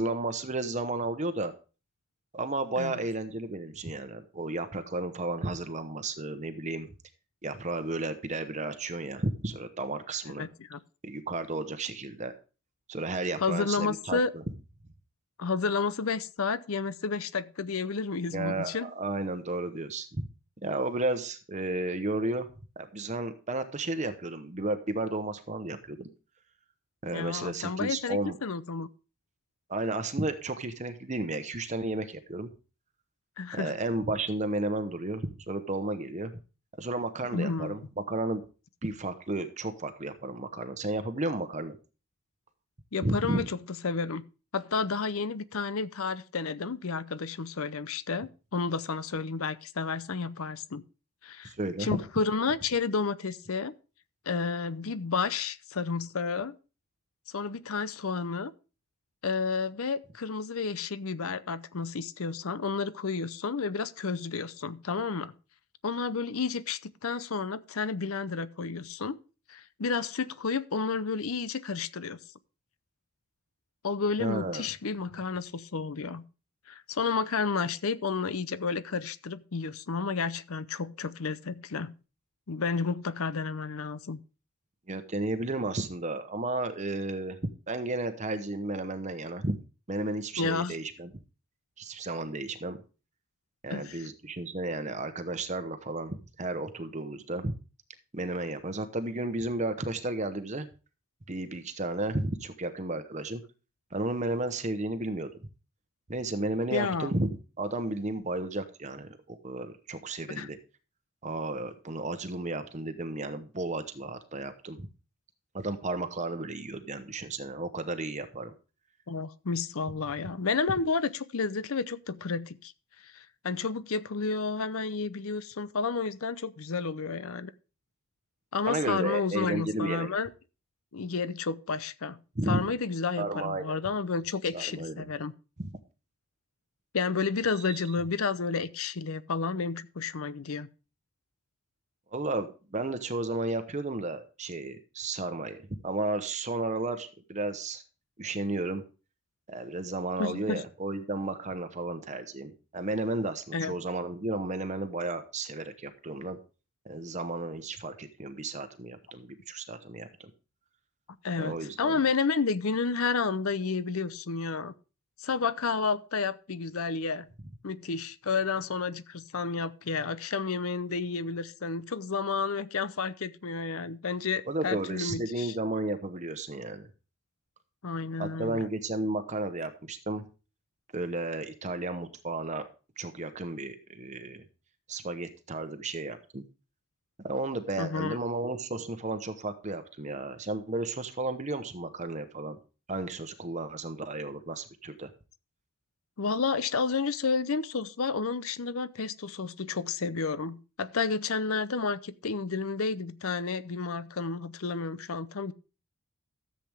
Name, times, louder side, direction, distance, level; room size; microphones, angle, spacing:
voice 1, 0.0-1.5 2.3-6.9 7.4-10.5 11.0-12.3 12.9-14.4 18.3-20.3 20.6-22.5 22.8-26.1 27.0-28.4 29.7-32.5 33.5-36.3 36.8-37.8 38.1-38.4 38.8-41.8 43.0-43.5 51.4-52.0 74.2-74.7 84.9-87.4 87.7-89.6 89.9-91.1 91.8-92.8 93.6-97.5 98.1-100.7 101.3-103.4 103.9-105.3 106.1-107.3 107.6-110.6 111.2-114.9 115.5-118.5 128.6-130.1 132.4-132.6 133.2-133.8 134.5-135.1 135.6-135.7 137.6-137.8 142.1-147.8 148.2-148.8 149.5-156.4 156.8-160.1 161.4-162.0 174.4-176.9 178.2-180.2 180.9-182.6 183.0-184.4 184.9-186.4 187.2-192.6 192.9-195.1, right 2 dB, 30° right, 0.9 m, -33 dB
voice 2, 10.4-10.8 13.4-14.3 15.4-18.9 27.1-28.9 33.4-33.8 37.3-37.8 42.9-43.6 43.8-44.2 44.5-50.8 51.2-51.5 51.8-53.7 54.3-56.5 57.3-58.5 59.2-65.3 65.8-69.2 69.5-72.2 73.8-76.2 76.7-81.9 82.5-84.2 90.4-90.7 93.7-94.0 106.7-107.1 110.3-110.5 119.1-122.7 123.1-127.5 128.5-130.3 130.9-132.2 132.5-135.3 136.9-140.7 150.2-150.6 153.5-153.7 161.2-164.7 165.2-167.3 167.6-175.5 177.8-178.6 187.8-188.2 196.2-205.5, left 4 dB, 75° left, 0.7 m, -31 dB
13.5 x 7.8 x 3.5 m
head